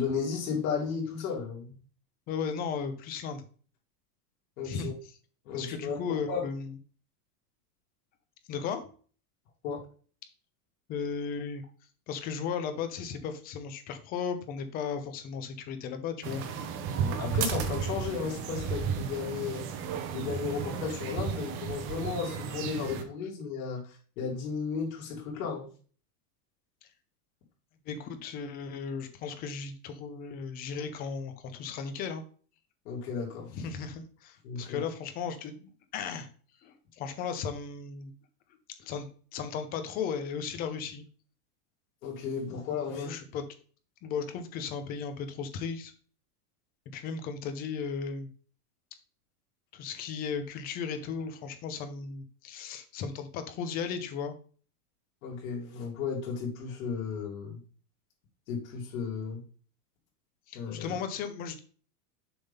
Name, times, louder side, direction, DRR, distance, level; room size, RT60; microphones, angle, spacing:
voice 1, 0.0-1.8 4.6-4.9 5.5-6.4 9.6-9.8 17.0-19.6 20.1-25.7 32.8-33.5 34.4-34.8 42.0-43.1 55.2-57.6 58.5-59.4 60.5-61.0, left 6 dB, 60° left, -3 dB, 3.0 m, -34 dB
voice 2, 2.3-3.4 4.6-4.9 5.5-6.7 8.5-8.8 10.9-11.6 12.1-16.4 27.9-32.2 33.5-36.3 36.6-38.1 38.8-39.1 39.3-41.0 42.9-43.4 44.0-45.9 46.9-48.3 49.7-54.3 60.5-61.6, left 6 dB, 20° left, 8 dB, 0.5 m, -36 dB
sound 1, 16.2-23.0, right 6 dB, 25° right, 0.6 m, -33 dB
7.0 x 3.6 x 5.5 m, 0.41 s
supercardioid pair, 155°, 46 cm